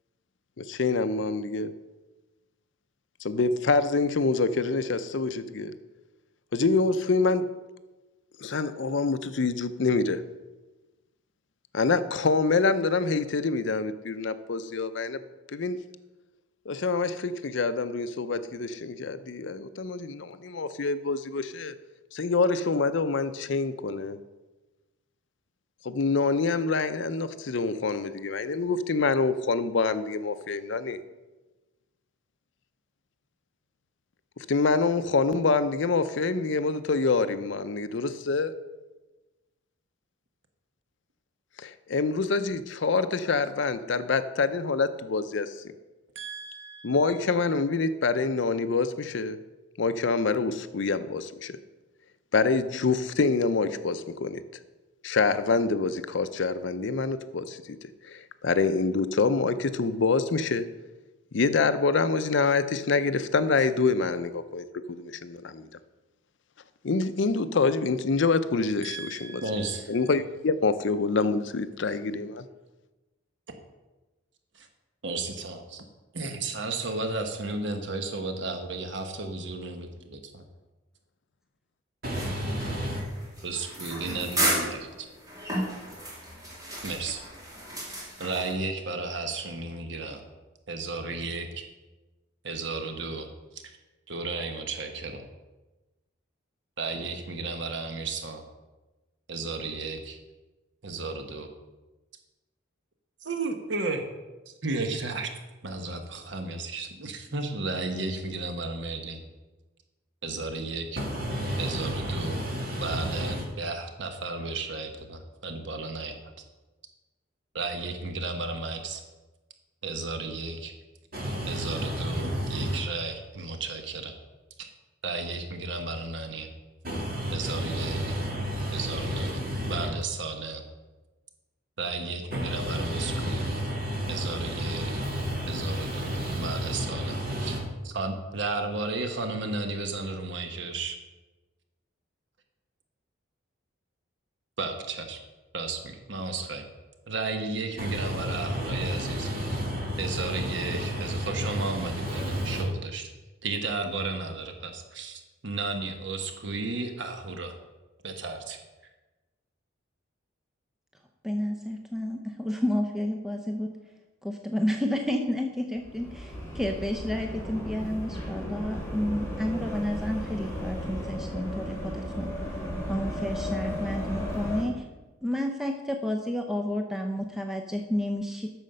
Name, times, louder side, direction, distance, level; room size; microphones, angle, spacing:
voice 1, 0.6-1.7 3.2-5.8 6.5-7.5 8.4-10.3 11.7-15.2 15.5-15.8 16.7-21.7 22.1-24.2 25.8-31.0 34.4-38.5 41.6-45.6 46.8-49.4 49.8-51.6 52.3-54.4 55.0-57.8 58.0-60.7 61.3-65.7 66.8-69.4 69.9-72.4, left 4 dB, 65° left, 0.5 m, -26 dB
voice 2, 46.1-47.1 68.8-70.1 74.5-74.7 75.0-75.8 76.1-80.4 83.4-85.1 86.8-87.2 88.2-90.2 90.7-91.6 92.4-93.3 93.5-93.7 94.1-95.3 96.8-98.4 99.3-100.2 100.8-101.5 103.2-104.0 104.6-105.3 105.6-109.2 110.2-110.9 111.6-112.4 112.8-116.1 117.5-119.0 119.8-120.7 121.5-124.1 124.6-124.7 125.0-126.5 127.3-128.0 128.7-129.4 129.7-130.6 131.8-133.4 134.1-134.9 135.5-137.2 137.4-137.6 137.9-141.0 144.6-145.2 145.5-146.7 147.1-149.3 150.0-153.1 153.4-157.6 158.0-158.6, right 3 dB, 65° right, 1.1 m, -33 dB
voice 3, 82.0-83.0 111.0-113.5 121.1-122.8 126.8-129.9 132.3-137.6 147.8-152.7, equal, 45° right, 3.0 m, -31 dB
sound 1, 82.1-88.5, right 1 dB, 20° right, 2.6 m, -33 dB
voice 4, 161.2-163.7 164.2-172.3 172.9-174.8 175.2-178.5, left 1 dB, ahead, 0.6 m, -30 dB
sound 2, 165.8-174.6, equal, 15° left, 2.7 m, -35 dB
9.1 x 6.4 x 6.6 m
head